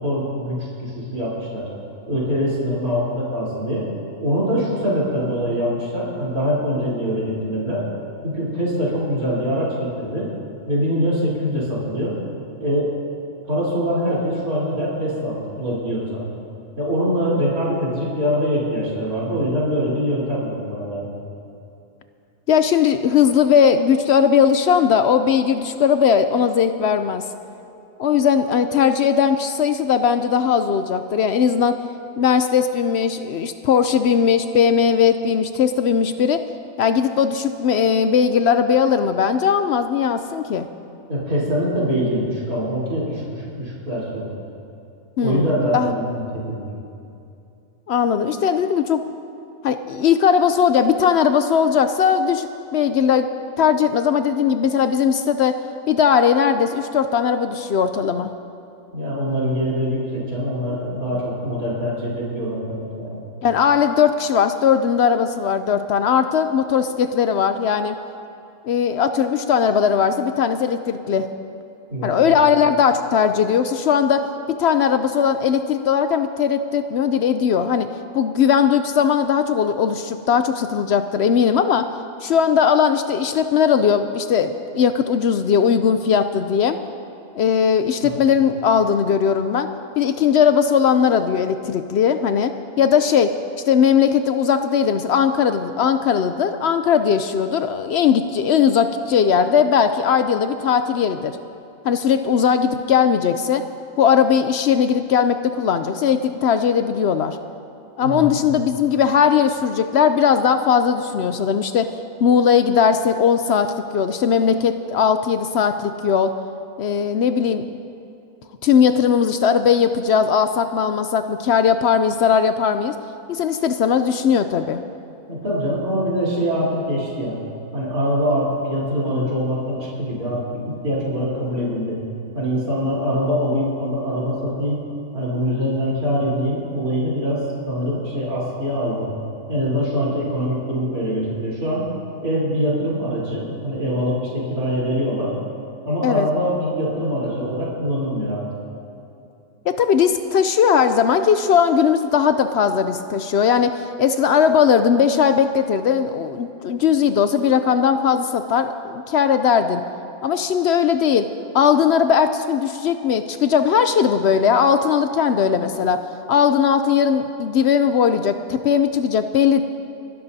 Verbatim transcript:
O güç düşüşü yapmışlar. ÖTV sınırının altında kalsın diye. Onu da şu sebepten dolayı yapmışlar. Hani daha önce niye öyle getirmediler? Çünkü Tesla çok güzel bir araç getirdi ve bir milyon sekiz yüze satılıyor. E, parası olan herkes şu an gider Tesla alır, bulabiliyorsa. E, onunla rekabet edecek bir arabaya ihtiyaçları vardı. O yüzden böyle bir yöntem kullanıyorlar. Ya şimdi hızlı ve güçlü arabaya alışan da o beygir düşük arabaya ona zevk vermez. O yüzden hani tercih eden kişi sayısı da bence daha az olacaktır. Yani en azından Mercedes binmiş, işte Porsche binmiş, B M W binmiş, Tesla binmiş biri. Yani gidip o düşük e, beygirli arabayı alır mı? Bence almaz. Niye alsın ki? Ya Tesla'nın da beygiri düşük ama onunki de düşük düşük düşük versiyonu. Hmm. O yüzden zaten ah. Anladım. İşte dediğim gibi çok hani ilk arabası olacak, bir tane arabası olacaksa düşük beygirler tercih etmez ama dediğim gibi mesela bizim sitede bir daireye neredeyse üç dört tane araba düşüyor ortalama. Ya onların yenileri yüksek canım, onlar daha çok model tercih edebiliyorlar. Yani ailede dört kişi varsa dördünün de arabası var, dört tane. Artı motosikletleri var. Yani e, atıyorum üç tane arabaları varsa bir tanesi elektrikli. Yani öyle aileler daha çok tercih ediyor. Yoksa şu anda bir tane arabası olan elektrikli olarak bir tereddüt etmiyor değil, ediyor. Hani bu güven duygusu zamanla daha çok oluşup daha çok satılacaktır eminim ama şu anda alan işte işletmeler alıyor. İşte yakıt ucuz diye, uygun fiyatlı diye. E, işletmelerin aldığını görüyorum ben. Bir de ikinci arabası olanlar alıyor elektrikli hani ya da şey işte memlekette uzakta değildir mesela Ankara'da Ankaralıdır. Ankara'da yaşıyordur. En gideceği, en uzak gideceği yerde belki ayda yılda bir tatil yeridir. Hani sürekli uzağa gidip gelmeyecekse bu arabayı iş yerine gidip gelmekte kullanacaksa elektrikli tercih edebiliyorlar. Ama onun dışında bizim gibi her yere sürecekler biraz daha fazla düşünüyor sanırım. İşte Muğla'ya gidersek on saatlik yol, işte memleket altı yedi saatlik yol. Ee, ne bileyim tüm yatırımımız işte arabayı yapacağız, alsak mı almasak mı, kar yapar mıyız, zarar yapar mıyız? İnsan ister istemez düşünüyor tabii. E, tabii canım ama bir de şey artık geçti yani. Hani araba artık yatırım aracı olmaktan çıktı gibi artık ihtiyaç olarak kabul edildi. Hani insanlar araba alayım, araba satayım, hani bunun üzerinden kar edeyim olayını biraz sanırım şey askıya aldı. En azından şu anki ekonomik durum böyle gösteriyor. Şu an ev bir yatırım aracı, hani ev alıp işte kiraya veriyorlar. Ama evet. Araba bir yatırım aracı olarak kullanılmıyor artık. Ya tabii risk taşıyor her zaman ki şu an günümüzde daha da fazla risk taşıyor. Yani eskiden araba alırdın, beş ay bekletirdin, cüzi de olsa bir rakamdan fazla satar, kar ederdin. Ama şimdi öyle değil. Aldığın araba ertesi gün düşecek mi, çıkacak mı? Her şeyde bu böyle ya. Altın alırken de öyle mesela. Aldığın altın yarın dibe mi boylayacak, tepeye mi çıkacak belli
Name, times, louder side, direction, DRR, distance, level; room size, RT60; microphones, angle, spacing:
voice 1, 0.0-1.7 2.1-3.9 4.2-7.8 8.2-10.3 10.7-12.1 12.6-12.9 13.5-16.2 16.8-21.1 41.1-44.3 45.2-46.7 58.9-63.2 71.9-72.2 88.0-88.2 108.0-108.4 125.3-127.4 127.7-132.0 132.3-134.8 135.1-139.1 139.5-141.8 142.2-145.3 145.8-148.4, equal, 85° right, -7 dB, 4.2 m, -23 dB
voice 2, 22.5-27.2 28.0-31.7 32.2-36.4 36.8-40.7 45.2-45.9 47.9-49.0 49.6-53.3 53.6-55.5 55.9-58.3 63.4-68.0 68.6-71.3 72.0-74.2 74.6-77.9 78.1-81.8 82.2-86.8 87.4-89.7 90.0-93.3 93.7-101.4 101.8-103.6 104.0-107.4 108.0-111.9 112.2-116.3 116.8-117.8 118.6-123.0 123.3-124.8 146.0-146.3 149.7-159.8 160.2-161.3 161.5-166.0 166.3-169.6, left 7 dB, 65° left, 9 dB, 0.6 m, -18 dB
30.0 x 12.5 x 2.7 m, 2.7 s
omnidirectional pair, 1.5 m